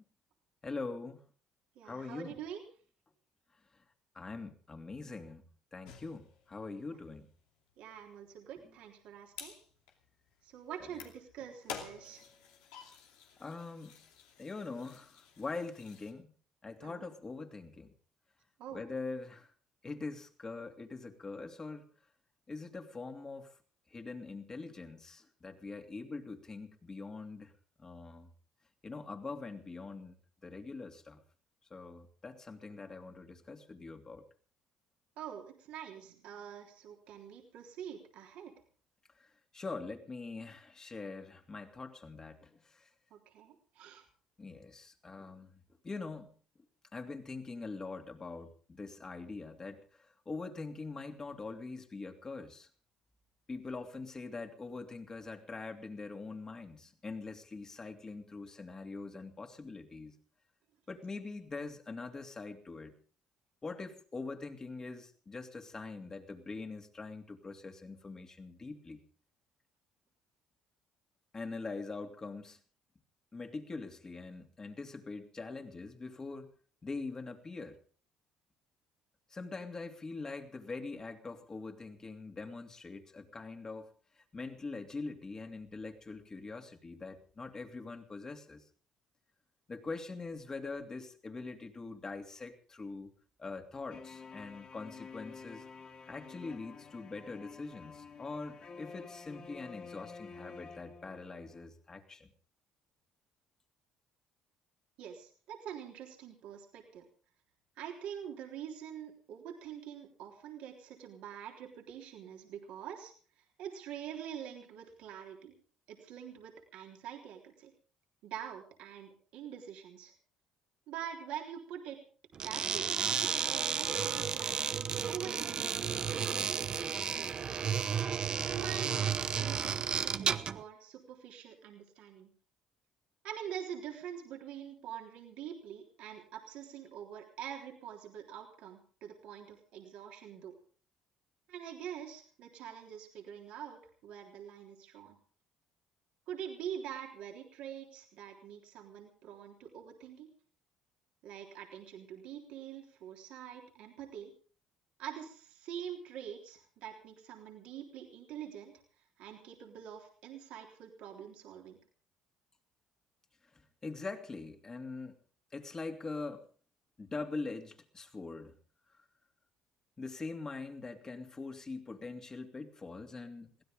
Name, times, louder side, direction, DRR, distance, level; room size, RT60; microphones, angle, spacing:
voice 1, 0.6-1.2 1.8-2.4 3.7-3.8 4.1-7.3 10.8-10.9 13.4-14.0 14.4-16.3 16.6-17.9 18.7-19.5 19.8-21.9 22.5-23.6 23.9-27.5 27.8-28.3 28.8-31.2 31.7-34.2 39.1-42.9 44.4-46.4 46.9-52.7 53.5-60.2 60.9-63.0 63.6-69.0 71.3-72.6 73.3-76.5 76.8-77.8 79.3-88.7 89.7-93.1 93.4-95.6 96.1-102.3 163.5-165.2 165.5-166.5 167.0-168.6 169.0-169.1 170.0-173.6, left 3 dB, 30° left, 5 dB, 2.9 m, -43 dB
voice 2, 1.8-2.6 7.8-9.5 10.4-12.2 16.8-17.1 18.6-18.8 35.2-38.5 43.1-44.0 105.0-107.1 107.8-113.1 113.6-115.6 115.9-117.7 118.2-120.1 120.9-122.0 122.4-124.6 125.1-127.9 128.5-132.3 133.2-140.5 141.5-145.2 146.3-150.3 151.2-154.3 155.0-158.8 159.2-161.8, right 9 dB, 75° right, 2 dB, 3.5 m, -45 dB
sound 1, 5.8-16.1, left 7 dB, 90° left, 2.6 m, -51 dB
sound 2, 93.9-101.6, left 5 dB, 50° left, 2.0 m, -50 dB
sound 3, 122.3-130.6, right 7 dB, 50° right, 0.9 m, -33 dB
22.5 x 16.5 x 3.8 m, 0.42 s
supercardioid pair, 70°, 2 cm